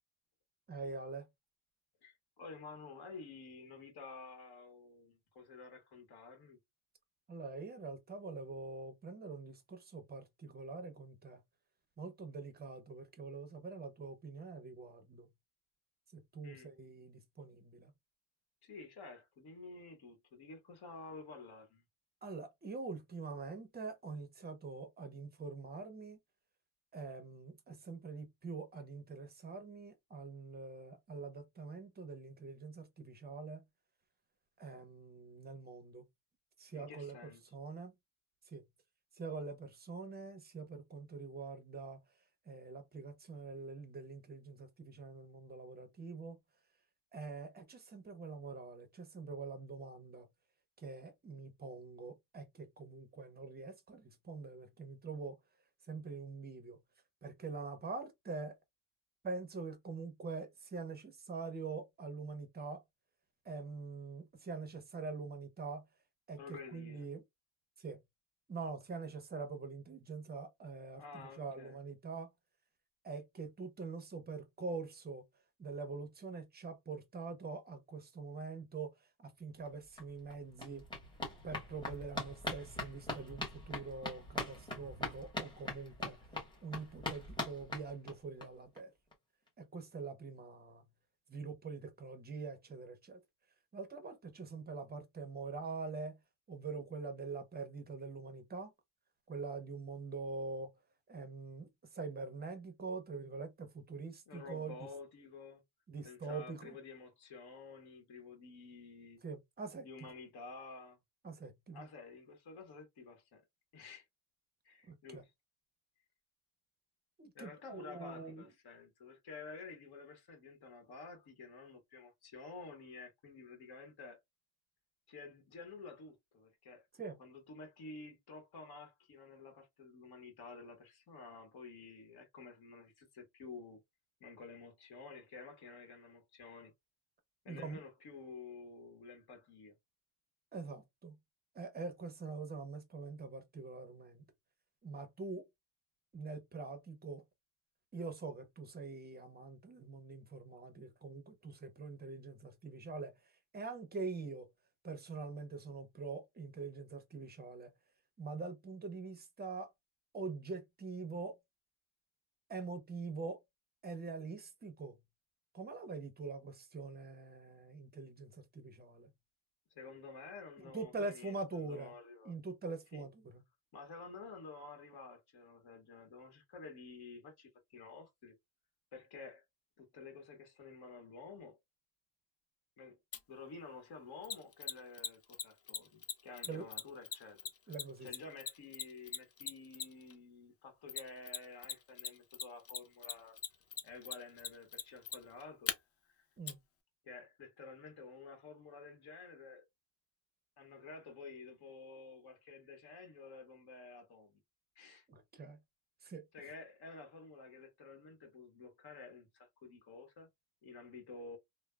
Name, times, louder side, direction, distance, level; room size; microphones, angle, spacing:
voice 1, 0.7-1.2 7.3-11.4 12.0-15.3 16.3-17.9 22.2-26.2 26.9-33.6 34.6-36.0 36.6-37.2 37.5-37.9 38.5-38.6 39.2-42.0 42.5-46.4 47.1-50.3 50.8-55.4 55.9-56.8 57.2-58.5 59.2-62.8 63.5-65.8 66.3-67.2 67.8-68.0 68.5-72.3 73.0-75.2 75.6-78.9 79.2-80.8 81.4-86.2 86.6-88.9 89.6-90.8 91.3-93.2 93.7-96.2 96.5-98.7 99.3-100.7 101.1-101.7 101.9-104.7 105.9-106.8 109.2-109.9 111.2-111.9 114.9-115.2 117.2-118.5 127.0-127.2 137.5-137.8 140.5-141.1 141.5-144.2 144.8-145.4 146.1-147.2 147.9-153.1 153.5-154.5 154.8-157.7 158.2-159.7 160.1-161.3 162.5-163.4 163.8-165.0 165.5-169.1 170.7-171.9 172.2-173.4 186.5-186.6 187.7-188.1 196.4-196.6 205.1-205.6 206.0-206.2, right 4 dB, 20° right, 0.6 m, -44 dB
voice 2, 2.0-6.6 16.4-16.7 18.6-21.8 36.7-37.5 66.4-67.1 71.0-71.8 104.3-105.6 106.0-109.2 109.8-111.0 111.7-113.4 113.7-114.0 114.6-115.3 117.3-124.2 125.1-126.9 127.2-133.8 134.2-136.7 137.4-139.7 169.7-172.3 172.9-173.0 173.7-178.3 178.9-179.4 179.8-181.6 182.8-183.0 183.3-193.4 193.8-195.7 196.0-196.3 197.0-199.6 200.6-204.4 204.7-205.0 206.3-210.3 210.6-211.4, left 4 dB, 50° left, 1.4 m, -51 dB
sound 1, 79.7-79.8 80.0-88.5 88.8-88.9 89.1-89.2 89.5-89.6, left 2 dB, 10° left, 1.1 m, -42 dB
Mechanisms, 183.1-183.2 184.2-190.1 190.9-191.7 192.0-195.7 196.5-196.6, left 7 dB, 30° left, 0.4 m, -39 dB
3.1 x 2.0 x 2.2 m
cardioid pair, 125°, 49 cm